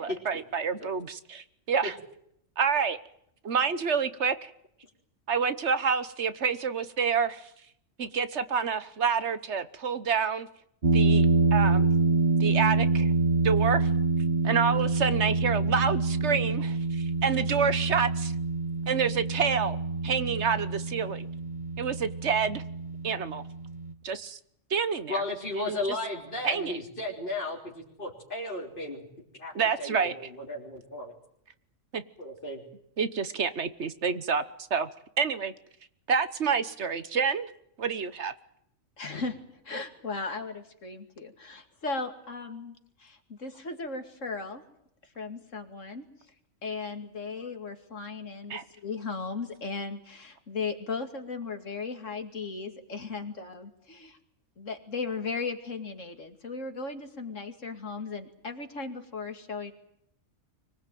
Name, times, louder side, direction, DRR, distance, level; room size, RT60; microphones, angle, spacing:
voice 1, 0.0-1.9 2.6-3.0 3.4-4.5 5.3-7.5 8.0-10.5 10.9-11.9 12.4-13.1 13.4-13.9 14.4-18.3 18.9-19.8 20.0-21.3 21.8-22.6 23.0-23.4 24.0-24.4 24.7-25.2 25.5-25.8 26.4-26.8 29.5-30.1 31.9-32.0 33.0-34.4 34.7-34.9 35.2-35.5 36.1-37.5 37.8-38.3 48.5-48.6, right 6 dB, 60° right, 13 dB, 1.4 m, -28 dB
sound 1, 10.8-23.9, right 3 dB, 40° right, 1.5 m, -26 dB
voice 2, 25.1-29.0 29.4-29.5 29.8-31.1 32.2-32.6, left 2 dB, 40° left, -5 dB, 3.9 m, -35 dB
voice 3, 39.0-44.6 45.2-46.0 46.6-54.2 54.6-59.7, left 4 dB, 70° left, 6 dB, 2.8 m, -36 dB
25.0 x 19.0 x 9.2 m, 0.73 s
omnidirectional pair, 1.3 m